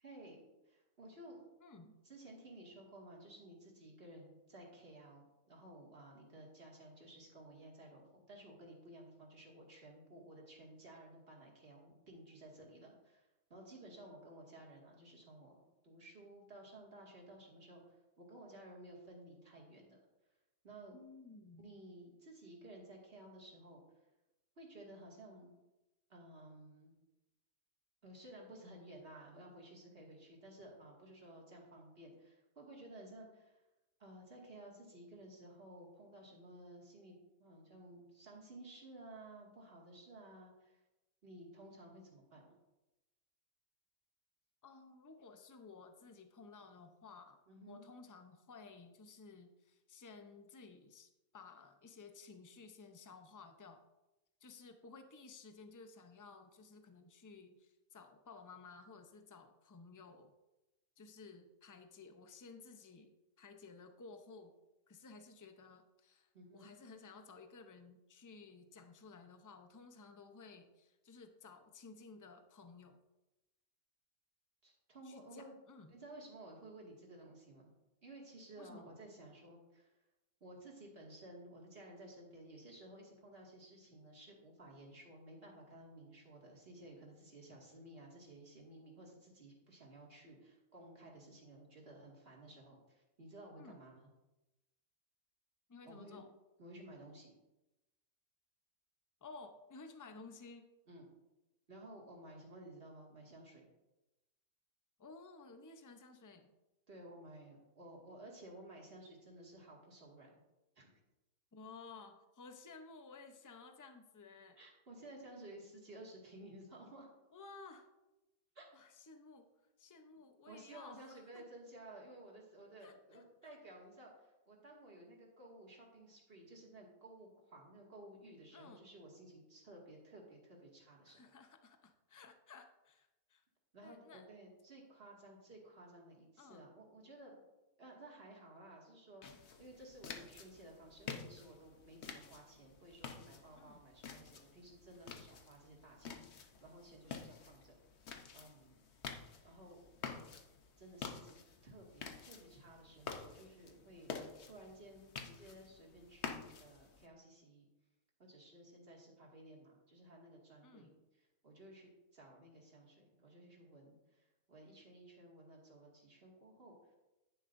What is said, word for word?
嘿，我就嗯之前听你说过嘛，就是你自己一个人在 K L，然后啊，你的家乡就是跟我一样在柔佛，但是我跟你不一样的地方就是我全部我的全家人都搬来 K L，我们定居在这里了。然后基本上我跟我家人啊，就是从我读书到上大学到什么时候，我跟我家人没有分离太远的。那嗯，你自己一个人在 K L 的时候，会觉得好像嗯。呃，虽然不是很远啦，我要回去是可以回去，但是啊、不是说这样方便。会不会觉得很像，呃，在 K L 自己一个人的时候碰到什么心里好像伤心事啊、不好的事啊，你通常会怎么办呢？哦，如果是我自己碰到的话，我嗯通常会就是先自己把一些情绪先消化掉，就是不会第一时间就想要就是可能去找爸爸妈妈或者是找朋友，就是排解。我先自己排解了过后，可是还是觉得我还嗯哼，是很想要找一个人去讲出来的话，我通常都会就是找亲近的朋友。通过去讲，我，你知嗯，道为什么我会问你这个东西吗？因为其实啊，我在为什么？想说，我自己本身，我的家人在身边，有些时候一些碰到一些事情呢，是无法言说，没办法跟他们明说的，是一些有可能自己的小私密啊，这些一些秘密，或是自己不想要去公开的事情呢，我觉得很烦的时候，你知道我会干嘛嗯，吗？你会怎么我会做？我会去买东西。哦，你会去买东西？嗯，然后我买什么你知道吗？买香水。哦，你也喜欢香水？对，我买我我，而且我买香水真的是毫不手软。哇，好羡慕，我也想要这样子诶。我现在香水十几二十瓶，你知道吗？哇哇，羡慕羡慕，我我希望我也要。香水不要再增加了，因为我的我的我代表，你知道，我当我有那个购物 shopping spree，就是那个购物狂、那个购物欲的时候，就是我嗯，心情特别特别特别差的时候。然后我跟那那你最夸张、最夸张的一次啊，我嗯我觉得啊，那还好啦，是说，因为这是我一种宣泄的方式，因为平时我都没怎么花钱，不会说去买包包、买什么东西，我平时真的很少花这些大钱，然后钱就是这样放着，嗯，然后真的心情特别特别差的时候，我就是会突然间直接随便去呃 K L C C，或者是现在是 Pavilion 嘛，就是它那个专柜，嗯我就会去找那个香水，我就会去闻，闻一圈一圈，闻了走了几圈过后，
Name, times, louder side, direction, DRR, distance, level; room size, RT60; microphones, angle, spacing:
voice 1, 0.0-1.5 2.0-20.0 20.6-21.0 21.6-23.8 24.6-25.5 26.1-26.9 28.0-33.6 34.0-37.1 37.4-40.8 41.2-42.5 47.5-47.8 66.3-66.7 74.6-75.5 75.9-77.7 78.0-79.9 80.4-94.1 95.8-96.2 96.6-97.3 100.9-101.1 101.7-103.6 106.9-110.4 110.8-110.9 114.6-117.1 118.5-118.7 120.5-131.2 133.7-137.4 137.8-146.2 146.6-147.8 148.3-148.7 149.4-150.3 150.8-157.7 158.2-160.9 161.2-166.9, right 1 dB, 40° right, -2 dB, 2.3 m, -55 dB
voice 2, 1.6-1.9 20.9-21.7 44.6-47.4 47.7-53.8 54.4-60.3 61.0-63.1 63.4-64.5 64.9-73.0 75.0-75.9 78.6-78.9 93.6-93.8 95.7-96.3 99.2-100.7 105.0-106.5 111.5-114.6 117.3-117.9 118.7-119.5 119.8-121.4 122.8-123.6 128.5-128.8 131.0-133.4 133.8-134.3 136.4-136.7 143.6-143.8 147.0-147.3 160.6-160.9, left 4 dB, 25° left, 6 dB, 0.4 m, -56 dB
sound 1, 139.2-157.1, left 6 dB, 50° left, 1.0 m, -50 dB
10.5 x 10.0 x 2.6 m, 0.99 s
omnidirectional pair, 1.6 m